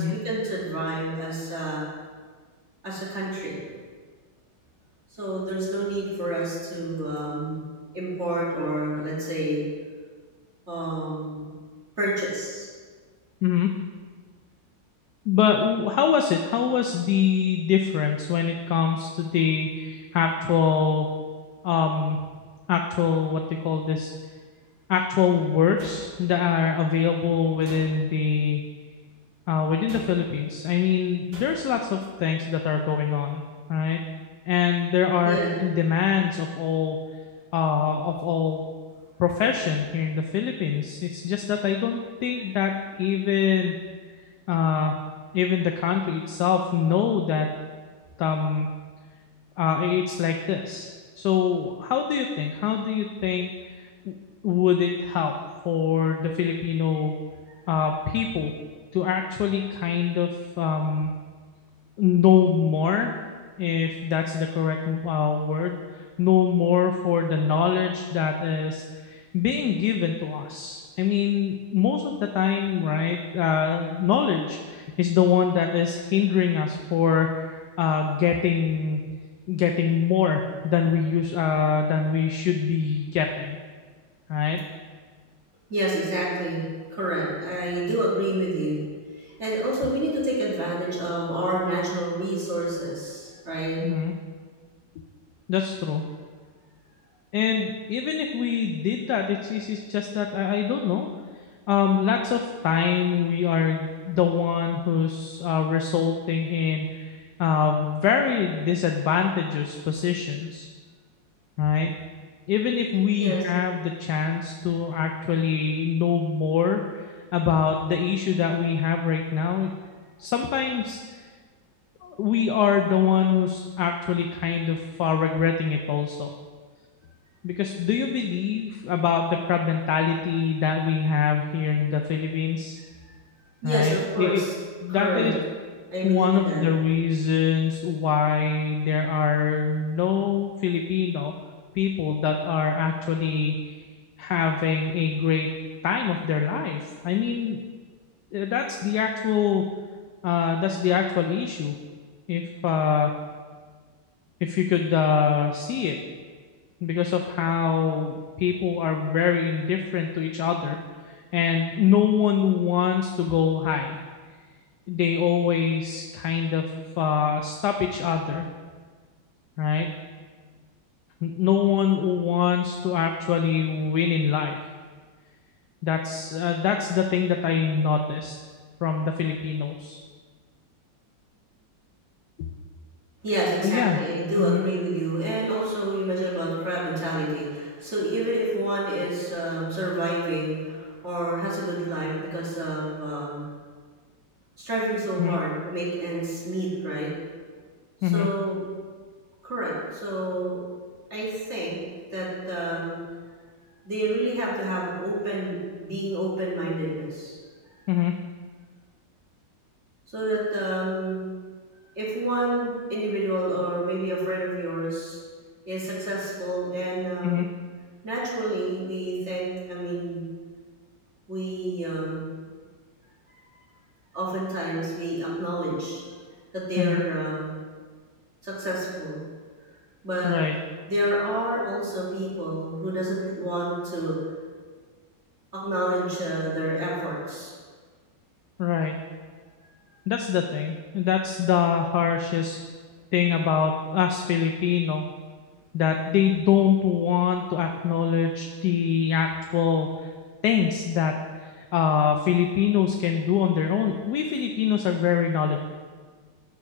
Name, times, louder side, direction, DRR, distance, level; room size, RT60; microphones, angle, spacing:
voice 1, 0.0-1.9 2.8-3.6 5.2-7.6 7.9-9.6 10.7-11.5 12.0-12.7 35.2-35.5 85.7-86.6 86.9-88.8 89.1-93.8 113.2-113.4 133.6-134.5 134.9-135.3 135.9-136.6 183.2-193.5 194.6-197.1 198.0-198.6 199.4-200.6 201.1-201.8 202.1-203.0 203.8-207.4 210.1-211.3 212.0-215.2 215.7-217.5 218.0-220.2 221.3-222.2 224.1-226.0 226.5-227.6 228.4-229.2 230.0-230.3 230.9-234.2 235.5-237.5, right 1 dB, 40° right, -6 dB, 2.3 m, -28 dB
voice 2, 13.4-13.7 15.3-21.1 21.6-22.2 22.7-24.1 24.9-28.6 29.5-33.4 33.7-34.0 34.5-37.0 37.5-38.6 39.2-43.7 44.5-45.0 45.3-47.6 48.2-48.8 49.6-54.1 54.4-55.3 55.6-57.2 57.7-58.5 58.9-61.2 62.0-63.2 63.6-79.1 79.5-83.6 84.3-84.6 93.8-94.1 95.5-96.1 97.3-101.1 101.7-110.7 111.6-111.9 112.5-119.7 120.2-121.3 122.0-126.3 127.4-132.8 133.6-134.4 134.8-135.3 136.0-141.3 141.7-143.6 144.2-145.5 145.8-147.6 148.3-149.7 150.2-151.7 152.3-153.1 154.4-156.0 156.8-160.8 161.1-164.0 164.9-166.7 167.0-168.5 169.6-169.9 171.2-174.6 175.8-178.4 178.8-180.0 182.4-182.5 183.6-184.0 184.4-184.7 195.2-195.4 198.0-198.3 207.9-208.1 217.2-217.5 226.8-227.0 230.2-230.6 238.6-239.0 240.1-242.6 243.1-245.1 245.7-250.1 250.4-255.6, left 8 dB, 75° left, 4 dB, 1.0 m, -24 dB
sound 1, 25.8-26.5 27.6-28.3 29.9-30.4 31.3-31.8, equal, 70° right, 2.1 m, -42 dB
7.1 x 5.4 x 5.8 m, 1.5 s
omnidirectional pair, 2.0 m